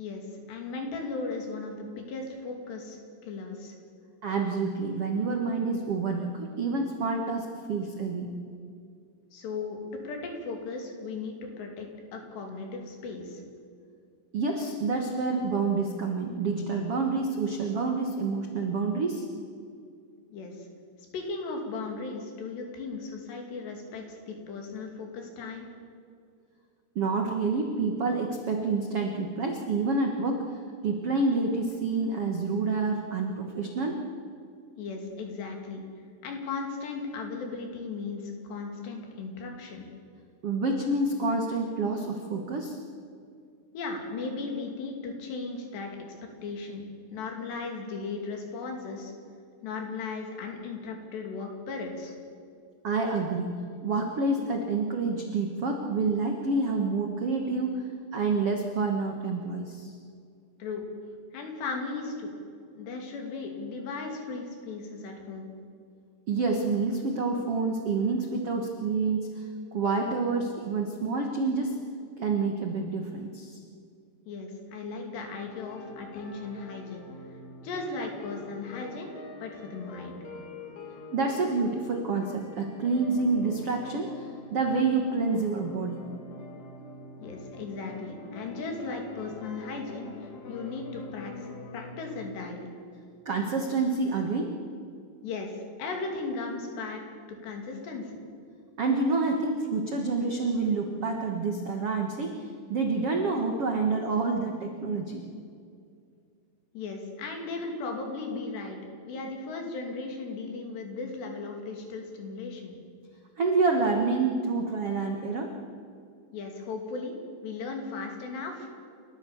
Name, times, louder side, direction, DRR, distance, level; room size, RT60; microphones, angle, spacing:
voice 1, 0.0-3.7 9.3-13.4 20.3-20.7 21.1-25.7 34.8-35.8 36.2-39.9 43.7-45.9 46.4-46.8 47.1-49.1 49.6-52.1 60.6-60.8 61.3-62.3 62.8-65.5 74.3-79.1 79.4-80.2 87.2-92.7 95.2-97.0 97.4-98.2 106.7-108.8 109.0-112.8 116.3-117.2 117.4-118.7, left 4 dB, 70° left, 3 dB, 4.7 m, -37 dB
voice 2, 4.2-8.3 14.3-19.2 26.9-30.4 30.8-34.0 40.4-42.8 52.8-53.5 53.8-57.8 58.1-59.9 66.3-69.4 69.7-71.7 72.2-73.6 81.1-86.0 93.2-94.5 98.8-102.3 102.7-105.2 113.4-115.5, right 3 dB, 75° right, 2 dB, 1.3 m, -28 dB
sound 1, 75.5-92.3, left 2 dB, 90° left, 5.0 m, -45 dB
29.5 x 13.0 x 7.2 m, 2.3 s
omnidirectional pair, 5.2 m